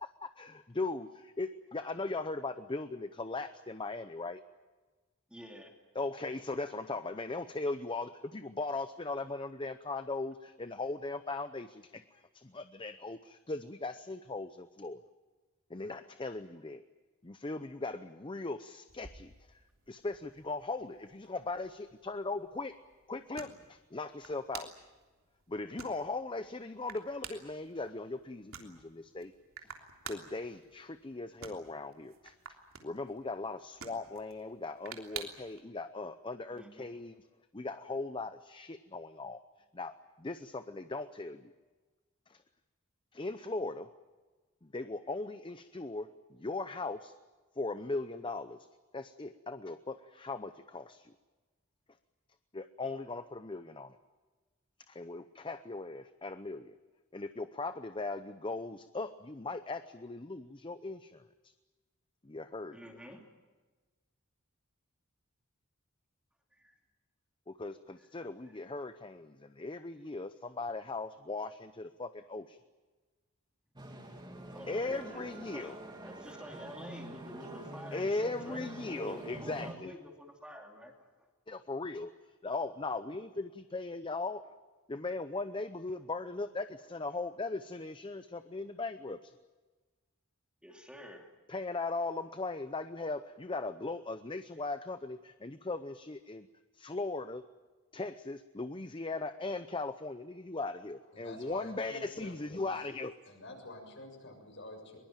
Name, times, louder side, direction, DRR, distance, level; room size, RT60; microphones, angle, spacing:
voice 1, 0.0-4.4 5.9-15.0 15.7-16.8 17.2-19.6 19.9-22.8 23.1-24.7 25.5-29.3 30.0-32.3 32.8-37.1 37.5-39.4 39.7-41.5 42.3-42.4 43.1-43.9 44.6-47.1 47.6-48.6 48.9-51.1 52.5-54.0 54.9-56.8 57.1-61.2 62.2-62.8 67.5-72.6 74.7-75.8 77.9-79.9 81.5-82.1 82.4-84.5 84.9-89.4 91.5-96.5 96.7-97.4 97.9-103.1, left 3 dB, 25° left, 10 dB, 0.7 m, -39 dB
voice 2, 5.3-5.7 36.5-36.9 62.7-63.2 66.5-66.7 74.5-75.7 76.0-78.7 79.1-81.1 90.6-91.3, equal, 5° right, 2 dB, 2.6 m, -49 dB
sound 1, 18.9-35.6, right 6 dB, 75° right, 3.3 m, -51 dB
sound 2, 73.8-79.7, right 1 dB, 20° right, 2.9 m, -46 dB
voice 3, 101.1-102.7 103.3-105.0, left 2 dB, 55° left, 3 dB, 7.1 m, -48 dB
22.0 x 22.0 x 9.1 m, 1.3 s
head